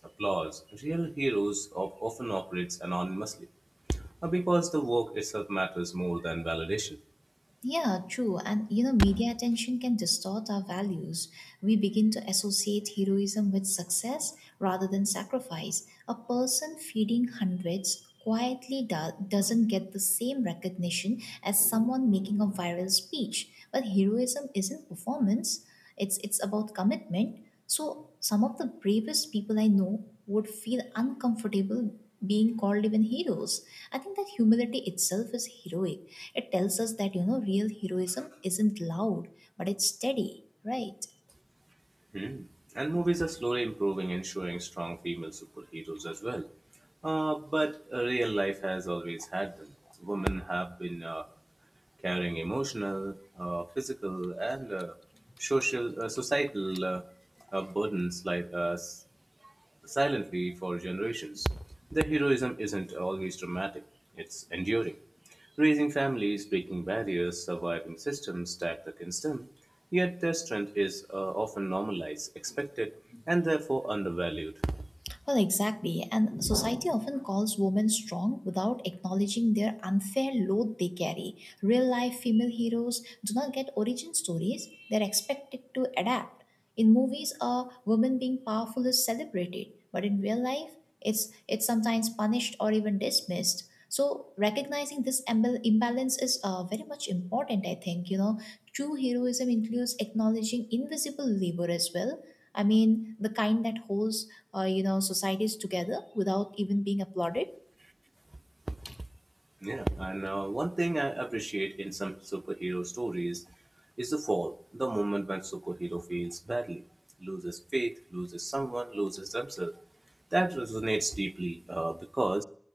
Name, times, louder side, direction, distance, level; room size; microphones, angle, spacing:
voice 1, 0.0-3.5 3.9-7.0 42.1-42.5 42.7-46.5 47.0-49.7 50.0-51.3 52.0-55.0 55.4-57.1 57.5-59.0 59.4-59.5 59.8-61.6 61.9-63.9 64.1-65.0 65.3-69.5 69.9-72.9 73.3-74.8 108.7-108.9 109.6-113.4 114.0-116.9 117.2-119.8 120.3-122.4, right 2 dB, 55° right, 0.8 m, -32 dB
voice 2, 7.6-15.8 16.1-25.6 26.0-27.4 27.7-39.3 39.6-40.4 40.6-40.9 75.3-86.3 86.8-90.7 91.0-102.2 102.5-107.5 108.8-108.9, left 1 dB, 35° left, 0.9 m, -29 dB
25.5 x 11.0 x 9.5 m
wide cardioid pair, 40°, 0 cm